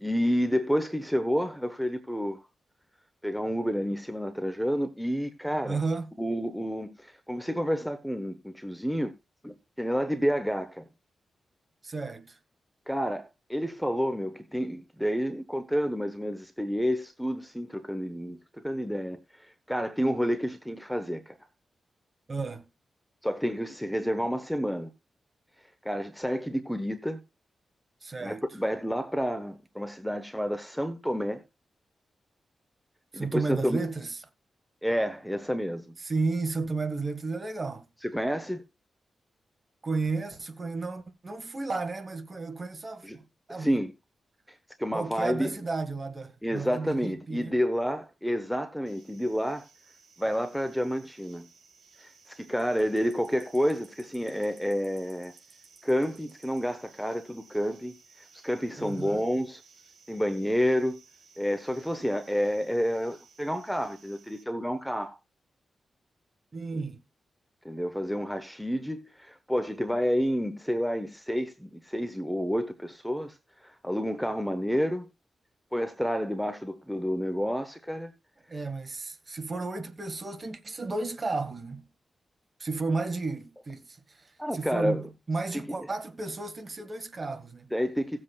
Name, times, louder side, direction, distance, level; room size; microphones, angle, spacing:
voice 1, 0.0-2.4 3.2-5.8 6.2-9.1 9.4-10.8 12.9-21.4 23.2-24.9 25.8-27.2 28.2-31.4 33.1-33.8 34.8-35.9 38.0-38.6 43.0-43.2 43.6-43.9 44.5-45.5 46.4-49.7 50.2-51.5 52.0-55.3 55.8-57.9 58.4-59.6 60.1-61.0 61.4-65.2 67.6-73.4 73.6-75.1 75.7-78.1 84.4-85.0 85.5-85.6 87.7-88.2, equal, ahead, 0.8 m, -29 dB
voice 2, 5.6-6.1 11.8-12.4 22.3-22.7 28.0-28.4 33.1-34.2 36.0-37.8 39.8-43.7 44.9-47.5 58.8-59.2 66.5-67.0 78.5-81.9 82.6-87.7, right 3 dB, 35° right, 1.6 m, -33 dB
sound 1, 48.9-64.4, right 5 dB, 60° right, 3.9 m, -58 dB
17.0 x 7.6 x 2.3 m
wide cardioid pair, 100°, 0 cm